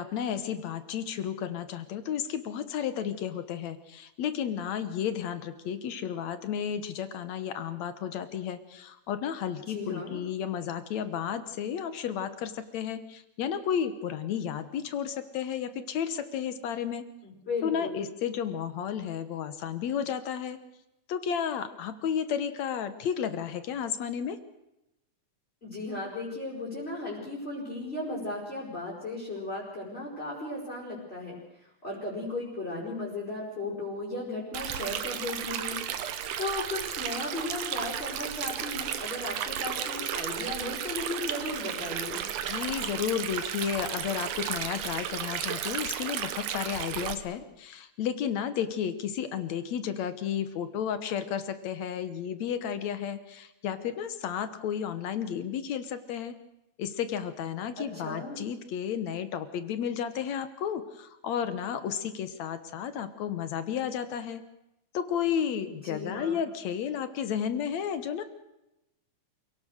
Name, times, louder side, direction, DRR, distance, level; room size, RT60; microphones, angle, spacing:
voice 1, 0.0-17.0 17.6-20.6 21.1-24.4 42.5-56.3 56.8-64.4 64.9-68.2, left 8 dB, 65° left, 11 dB, 2.3 m, -32 dB
voice 2, 9.7-10.2 17.2-18.1 25.6-31.4 31.8-35.8 36.1-42.3 57.8-58.4 65.6-66.5, left 2 dB, 20° left, -6 dB, 5.5 m, -36 dB
Stream, 34.5-47.1, right 10 dB, 80° right, 2.7 m, -34 dB
27.5 x 17.5 x 6.5 m, 0.91 s
omnidirectional pair, 3.6 m